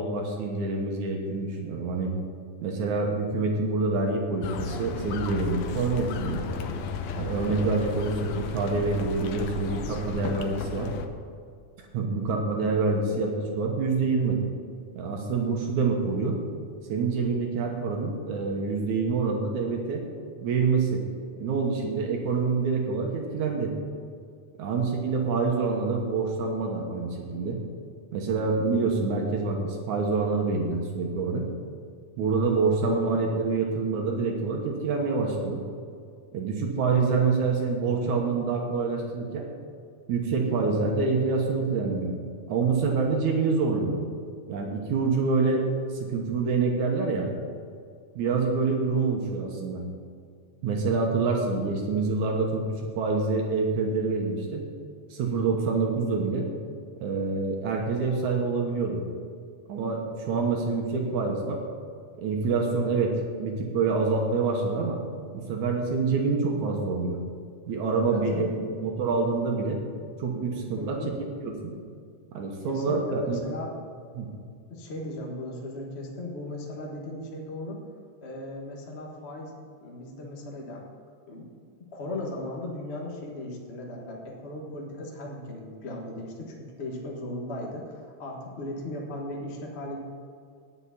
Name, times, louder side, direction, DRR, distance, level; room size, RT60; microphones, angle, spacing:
voice 1, 0.0-2.1 2.6-6.5 7.1-10.9 11.8-14.4 15.0-16.4 16.9-20.0 20.4-21.0 21.4-23.7 24.6-27.6 28.1-31.5 32.2-35.6 36.3-39.5 40.1-42.1 42.5-44.0 44.5-47.3 48.2-49.8 50.6-54.6 55.1-56.5 57.0-59.0 59.7-61.6 62.2-65.0 65.3-67.2 67.7-69.8 70.2-71.0 71.4-71.7 72.3-73.4 74.2-74.3, right 4 dB, 75° right, 1 dB, 2.6 m, -26 dB
sound 1, 4.4-11.1, left 4 dB, 75° left, 2.0 m, -33 dB
voice 2, 68.1-68.8 70.8-71.1 72.6-73.7 74.7-77.8 78.2-79.5 79.8-80.8 81.3-81.5 81.9-90.0, left 1 dB, 35° left, -1 dB, 1.0 m, -37 dB
10.0 x 6.9 x 8.3 m, 2.3 s
omnidirectional pair, 3.5 m